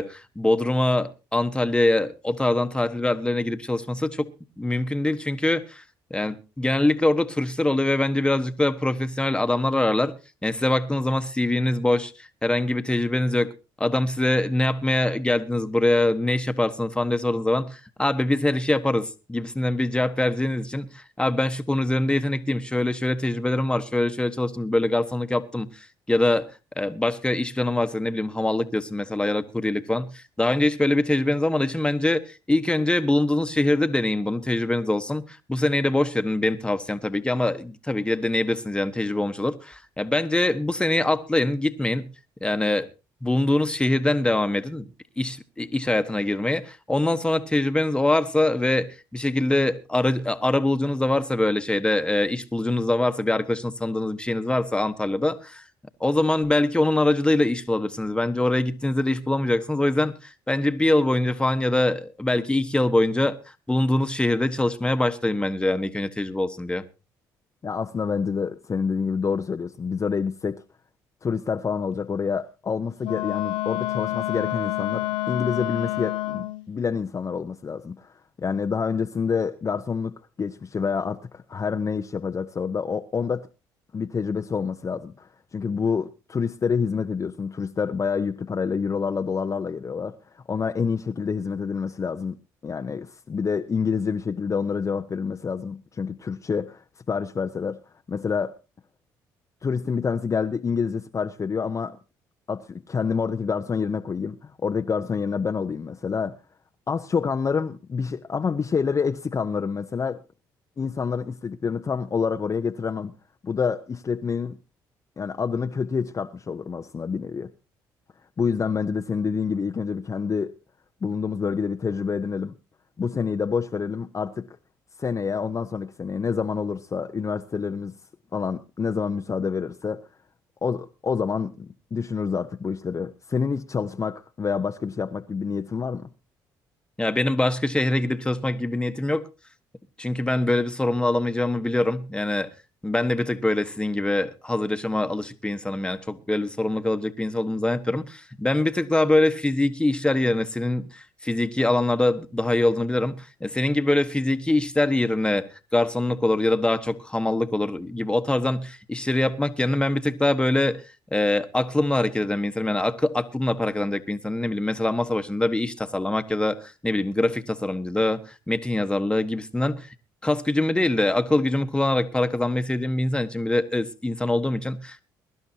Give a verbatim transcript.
Bodrum'a, Antalya'ya o tarzdan tatil beldelerine gidip çalışması çok mümkün değil. Çünkü yani genellikle orada turistler oluyor ve bence birazcık da profesyonel adamlar ararlar. Yani size baktığınız zaman C V'niz boş, herhangi bir tecrübeniz yok. Adam size ne yapmaya geldiniz buraya, ne iş yaparsınız falan diye sorduğunuz zaman abi biz her işi yaparız gibisinden bir cevap vereceğiniz için abi ben şu konu üzerinde yetenekliyim, şöyle şöyle tecrübelerim var, şöyle şöyle çalıştım, böyle garsonluk yaptım ya da e, başka iş planım varsa ne bileyim hamallık diyorsun mesela ya da kuryelik falan. Daha önce hiç böyle bir tecrübeniz olmadığı için bence ilk önce bulunduğunuz şehirde deneyin bunu, tecrübeniz olsun. Bu seneyi de boş verin, benim tavsiyem tabii ki, ama tabii ki de deneyebilirsiniz yani, tecrübe olmuş olur. Ya bence bu seneyi atlayın, gitmeyin. Yani bulunduğunuz şehirden devam edin iş iş hayatına girmeye. Ondan sonra tecrübeniz varsa ve bir şekilde ara, ara bulucunuz da varsa, böyle şeyde e, iş bulucunuz da varsa, bir arkadaşınız, tanıdığınız bir şeyiniz varsa Antalya'da, o zaman belki onun aracılığıyla iş bulabilirsiniz. Bence oraya gittiğinizde de iş bulamayacaksınız. O yüzden bence bir yıl boyunca falan ya da belki iki yıl boyunca bulunduğunuz şehirde çalışmaya başlayın bence, yani ilk önce tecrübe olsun diye. Ya aslında bence de senin dediğin gibi doğru söylüyorsun. Biz oraya gitsek turistler falan olacak. Oraya alması ge- yani orada çalışması gereken insanlar, İngilizce bilmesi ge- bilen insanlar olması lazım. Yani daha öncesinde garsonluk geçmişi veya artık her ne iş yapacaksa orada o, onda bir tecrübesi olması lazım. Çünkü bu turistlere hizmet ediyorsun. Turistler bayağı yüklü parayla, eurolarla, dolarlarla geliyorlar. Onlara en iyi şekilde hizmet edilmesi lazım. Yani bir de İngilizce bir şekilde onlara cevap verilmesi lazım. Çünkü Türkçe sipariş verseler. Mesela turistin bir tanesi geldi, İngilizce sipariş veriyor ama at, kendimi oradaki garson yerine koyayım. Oradaki garson yerine ben olayım mesela. Az çok anlarım bir şey, ama bir şeyleri eksik anlarım mesela. İnsanların istediklerini tam olarak oraya getiremem. Bu da işletmenin yani adını kötüye çıkartmış olurum aslında bir nevi. Bu yüzden bence de senin dediğin gibi ilk önce bir kendi bulunduğumuz bölgede bir tecrübe edinelim. Bu seneyi de boş verelim. Artık seneye, ondan sonraki seneye ne zaman olursa, üniversitelerimiz falan ne zaman müsaade verirse o, o zaman düşünürüz artık bu işleri. Senin hiç çalışmak veya başka bir şey yapmak gibi bir niyetin var mı? Ya benim başka şehre gidip çalışmak gibi bir niyetim yok. Çünkü ben böyle bir sorumluluğu alamayacağımı biliyorum. Yani ben de bir tık böyle sizin gibi hazır yaşama alışık bir insanım. Yani çok böyle bir sorumluluk alabilecek bir insan olduğumu zannetmiyorum. Ben bir tık daha böyle fiziki işler yerine, senin fiziki alanlarda daha iyi olduğunu bilirim. E, senin gibi böyle fiziki işler yerine garsonluk olur ya da daha çok hamallık olur gibi o tarzdan işleri yapmak yerine ben bir tık daha böyle e, aklımla hareket eden bir insanım. Yani akı, aklımla para kazanacak bir insanım. Ne bileyim mesela masa başında bir iş tasarlamak ya da ne bileyim grafik tasarımcılığı, metin yazarlığı gibisinden kas gücümü değil de akıl gücümü kullanarak para kazanmayı sevdiğim bir insan için, bir de e, insan olduğum için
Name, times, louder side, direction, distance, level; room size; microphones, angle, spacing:
voice 1, 0.0-4.3 4.6-5.8 6.1-10.1 10.4-13.5 13.8-26.5 26.8-42.1 42.4-42.9 43.2-44.8 45.2-55.6 56.0-63.4 63.7-66.8 137.0-139.2 140.0-142.5 142.8-160.8 161.1-169.9 170.2-175.1, left 1 dB, 10° left, 1.2 m, -24 dB
voice 2, 67.6-70.6 71.2-78.1 78.4-83.5 83.9-92.4 92.6-97.8 98.1-98.5 99.6-102.0 102.5-106.4 106.9-110.2 110.8-113.1 113.4-114.6 115.2-117.5 118.4-120.5 121.0-122.6 123.0-124.5 125.0-128.0 128.3-130.0 130.6-136.1, left 5 dB, 35° left, 0.7 m, -27 dB
Wind instrument woodwind instrument, 73.0-76.7, left 16 dB, 80° left, 0.6 m, -28 dB
22.5 x 11.5 x 2.8 m
supercardioid pair, 65°, 9 cm